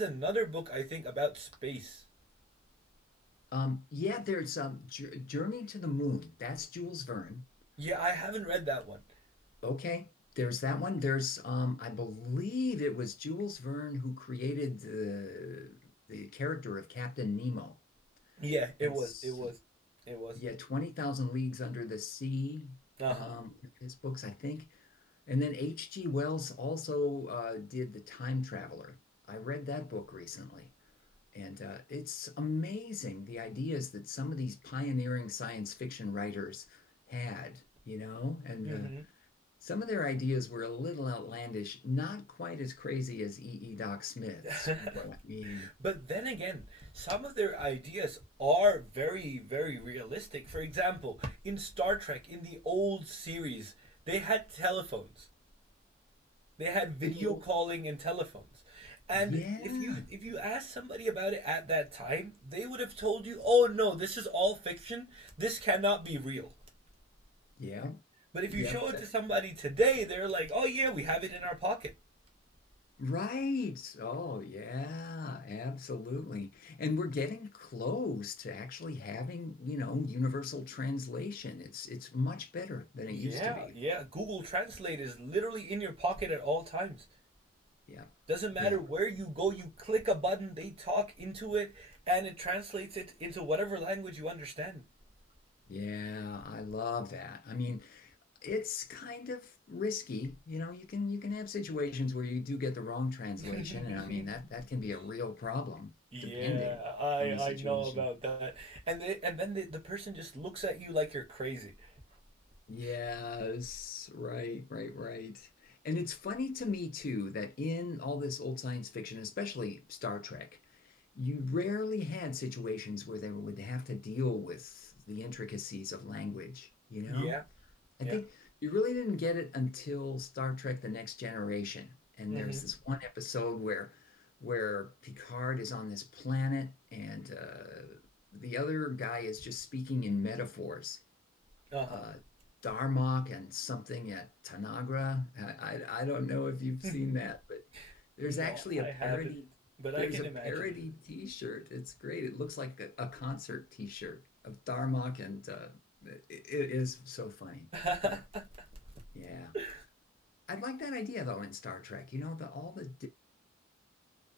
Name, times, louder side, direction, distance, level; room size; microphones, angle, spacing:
voice 1, 0.0-2.0 7.8-9.0 18.4-19.6 20.1-20.4 23.0-23.4 38.6-39.0 44.4-45.0 45.4-53.7 54.1-55.3 56.6-66.5 68.3-71.9 83.1-87.0 88.3-94.8 103.4-104.3 106.1-111.7 112.8-112.9 127.1-127.4 128.0-128.2 132.3-132.6 141.7-142.0 146.8-147.1 147.7-147.9 148.3-149.3 149.8-150.7 157.7-158.4 159.5-159.8, right 1 dB, 30° right, 0.6 m, -34 dB
voice 2, 3.5-7.4 9.6-10.1 10.4-15.8 16.1-17.7 18.8-19.5 20.3-22.8 23.1-23.5 23.8-24.6 25.3-29.0 29.3-30.7 31.3-36.8 37.1-38.9 39.6-45.7 57.0-57.4 59.2-60.0 67.6-68.0 68.5-69.0 73.0-83.7 87.9-88.1 88.6-88.8 95.7-98.1 98.4-105.9 106.2-106.8 107.2-108.0 112.7-120.5 121.2-127.4 128.0-134.0 134.4-138.0 138.3-141.0 141.9-142.2 142.6-147.6 147.9-149.5 150.0-157.7 158.0-158.2 159.1-159.5 160.5-163.1, left 3 dB, 50° left, 0.4 m, -37 dB
2.4 x 2.2 x 2.5 m
head